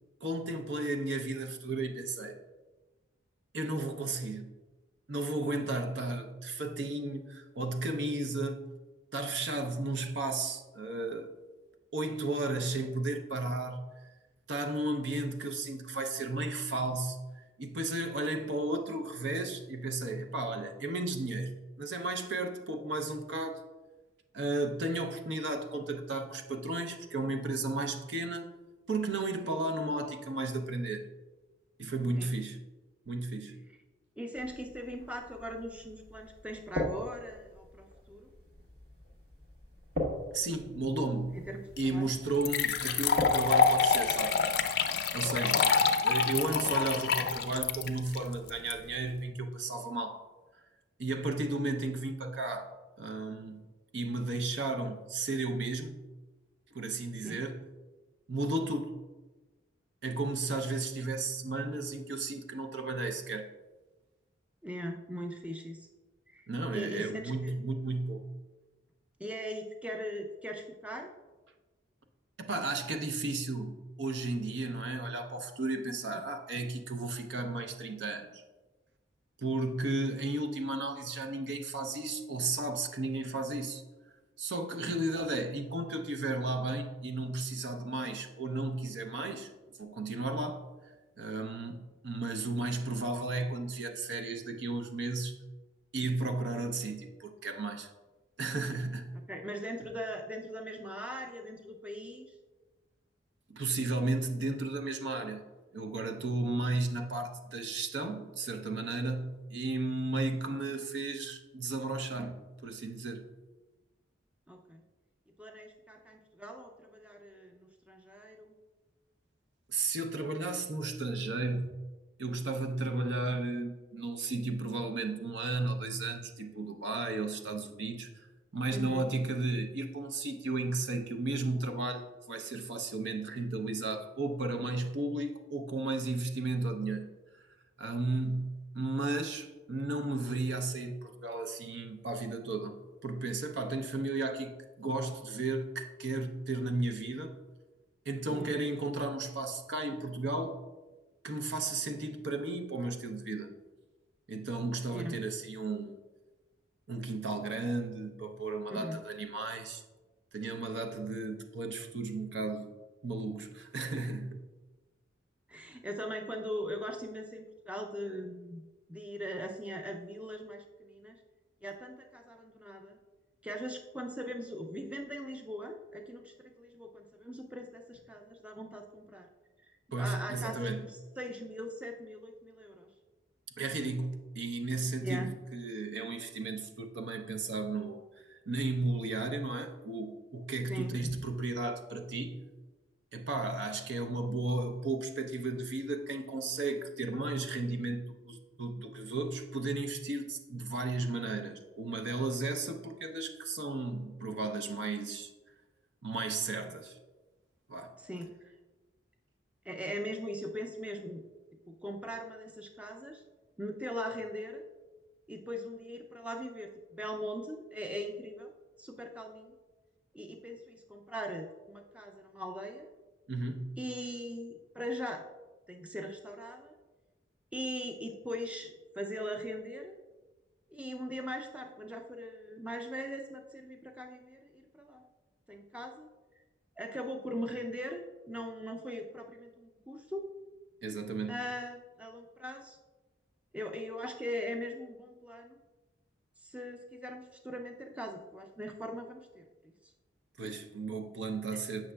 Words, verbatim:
contemplei a minha vida futura e pensei, eu não vou conseguir. Não vou aguentar estar de fatinho ou de camisa, estar fechado num espaço uh, oito horas sem poder parar, estar num ambiente que eu sinto que vai ser meio falso. E depois eu olhei para o outro revés e pensei, epá, olha, é menos dinheiro, mas é mais perto, pouco mais um bocado. Uh, tenho a oportunidade de contactar com os patrões, porque é uma empresa mais pequena, por que não ir para lá numa ótica mais de aprender? E foi muito fixe, muito fixe. E sentes que isso teve impacto agora nos, nos planos que tens para agora ou para o futuro? Sim, moldou-me e mostrou-me aquilo que o trabalho pode ser, sabe? Ou seja, eu antes olhava para o trabalho como uma forma de ganhar dinheiro em que eu passava mal. E a partir do momento em que vim para cá hum, e me deixaram ser eu mesmo, por assim dizer, mudou tudo. É como se às vezes tivesse semanas em que eu sinto que não trabalhei sequer. É, muito fixe isso. Não, é, é muito, muito, muito, muito bom. E é aí que quer, queres ficar? Epá, acho que é difícil hoje em dia, não é? Olhar para o futuro e pensar, ah, é aqui que eu vou ficar mais trinta anos. Porque em última análise já ninguém faz isso, ou sabe-se que ninguém faz isso. Só que a realidade é, enquanto eu estiver lá bem e não precisar de mais ou não quiser mais, vou continuar lá. Um, mas o mais provável é quando vier de férias daqui a uns meses ir procurar outro sítio, porque quero mais. Ok, mas dentro da, dentro da mesma área, dentro do país? Possivelmente dentro da mesma área. Eu agora estou mais na parte da gestão, de certa maneira, e meio que me fez desabrochar, por assim dizer. Ok. E planeias ficar cá em Portugal ou trabalhar no estrangeiro? Se eu trabalhasse no estrangeiro, eu gostava de trabalhar num sítio provavelmente um ano ou dois anos, tipo Dubai ou os Estados Unidos, mas na ótica de ir para um sítio em que sei que o mesmo trabalho vai ser facilmente rentabilizado ou para mais público ou com mais investimento ou dinheiro. Um, mas não me veria a sair de Portugal assim para a vida toda, porque penso, pá, tenho família aqui que gosto de ver, que quero ter na minha vida, então quero encontrar um espaço cá em Portugal que me faça sentido para mim e para o meu estilo de vida. Então gostava de ter assim um, um quintal grande para pôr uma data de animais. Tenho uma data de, de planos futuros um bocado malucos. Eu também, quando eu gosto imenso em Portugal de, de ir assim a, a vilas mais pequeninas, e há tanta casa abandonada que às vezes quando sabemos, vivendo em Lisboa, aqui no distrito de Lisboa, quando sabemos o preço dessas casas, dá vontade de comprar. Pois, há, há casas de seis mil, sete mil, oito mil euros. É ridículo. E nesse sentido, yeah, que é um investimento futuro também pensar no, na imobiliária, não é? O, o que é que Sim. tu tens de propriedade para ti? Epá, acho que é uma boa, boa perspectiva de vida quem consegue ter mais rendimento do, do, do que os outros, poder investir de, de várias maneiras. Uma delas essa, porque é das que são provadas mais, mais certas. Vai. Sim. É, é mesmo isso, eu penso mesmo, tipo, comprar uma dessas casas, metê-la a render e depois um dia ir para lá viver. Tipo, Belmonte é, é incrível, super calminho, e, e penso isso, comprar uma casa numa aldeia, uhum, e para já tem que ser restaurada e, e depois fazê-la render e um dia mais tarde, quando já for mais velha, se me apetecer vir para cá viver, ir para lá. Tenho casa, acabou por me render, não, não foi propriamente um custo. Exatamente. A, a longo prazo. Eu, eu acho que é, é mesmo um bom plano se, se quisermos futuramente ter casa, porque eu acho que nem reforma vamos ter, por isso. Pois, o meu plano está a ser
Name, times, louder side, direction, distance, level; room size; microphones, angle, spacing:
voice 1, 0.2-2.4 3.5-4.5 5.1-8.6 9.1-11.3 11.9-14.1 14.5-17.2 17.6-23.6 24.3-28.5 28.9-31.0 31.8-32.6 33.1-33.6 40.3-41.5 41.8-44.4 45.1-50.2 51.0-52.7 53.0-53.6 53.9-56.1 56.7-57.6 58.3-59.1 60.0-63.5 66.5-68.2 72.4-78.4 79.4-83.8 84.4-89.5 89.8-90.6 91.2-95.4 95.9-97.9 98.4-99.2 103.5-105.4 105.7-113.3 119.7-121.7 122.2-137.1 137.8-147.4 148.1-150.6 151.2-153.5 154.3-156.0 156.9-159.8 160.3-162.7 163.0-164.5 179.9-180.9 183.6-192.4 193.1-205.3 206.0-207.0 207.7-207.9 223.3-223.8 240.8-241.4 250.4-251.9, right 2 dB, 75° right, 0.6 m, -34 dB
voice 2, 34.2-38.3 41.5-41.6 41.9-42.1 45.9-46.0 57.2-57.4 64.6-65.9 66.3-67.5 69.2-71.1 76.1-76.2 84.8-85.0 99.3-102.3 114.5-114.8 115.4-118.5 128.7-129.1 148.3-148.5 154.9-155.1 158.7-159.0 165.5-168.6 168.9-171.2 171.6-173.0 173.4-179.3 180.0-182.9 185.0-185.3 190.7-191.0 208.0-208.4 209.7-211.2 211.7-213.2 213.6-214.6 215.3-218.5 218.8-219.5 220.1-222.9 223.8-225.2 225.7-226.8 227.5-230.0 230.7-235.1 235.5-236.1 236.8-240.2 241.3-242.8 243.5-245.6 246.4-249.7 251.5-251.6, equal, 5° right, 0.4 m, -40 dB
sound 1, 34.3-44.6, left 1 dB, 60° right, 1.3 m, -41 dB
sound 2, 41.8-41.9 42.4-48.7, left 5 dB, 60° left, 0.4 m, -27 dB
7.6 x 6.0 x 2.2 m
head